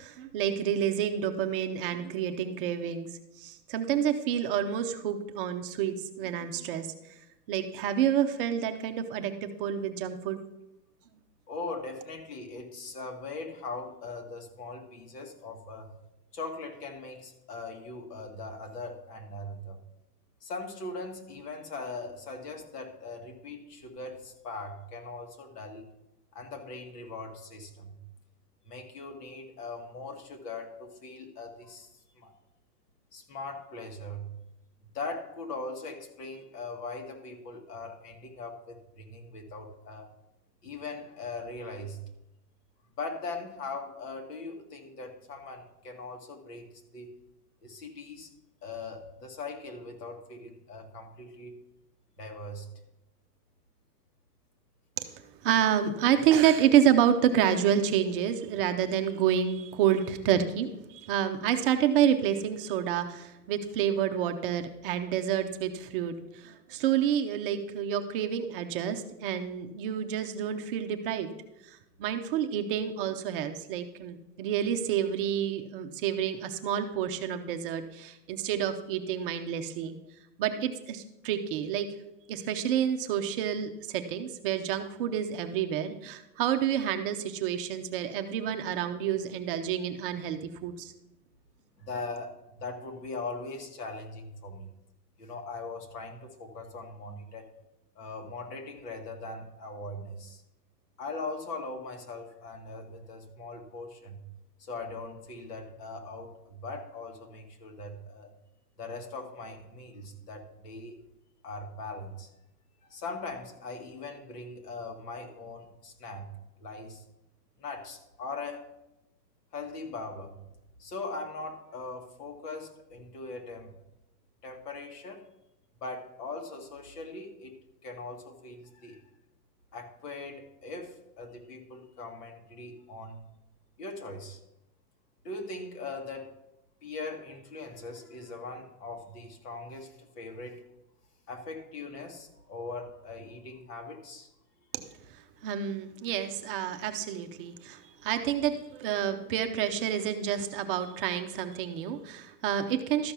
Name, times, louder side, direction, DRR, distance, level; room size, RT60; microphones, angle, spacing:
voice 1, 0.0-3.1 3.4-6.9 7.5-10.4 55.0-71.3 71.6-80.0 80.4-81.9 82.3-90.9 145.1-153.1, right 9 dB, 35° right, 6 dB, 0.6 m, -29 dB
voice 2, 11.5-16.0 16.3-19.8 20.4-25.9 26.3-28.0 28.7-32.3 33.1-34.4 34.9-40.1 40.6-42.1 43.0-46.7 46.9-47.1 47.6-48.3 48.6-51.6 52.2-52.7 91.8-94.7 95.2-97.5 98.0-100.4 101.0-104.3 104.6-108.3 108.8-111.0 111.4-112.3 112.8-117.0 117.6-118.7 119.5-120.4 120.8-123.7 124.4-125.2 125.8-127.6 127.8-129.0 129.7-133.2 133.8-134.4 135.2-136.3 136.8-140.6 141.3-144.3, left 3 dB, 70° left, 4 dB, 2.2 m, -40 dB
13.0 x 5.2 x 6.0 m, 0.92 s
hypercardioid pair, 145°, 50 cm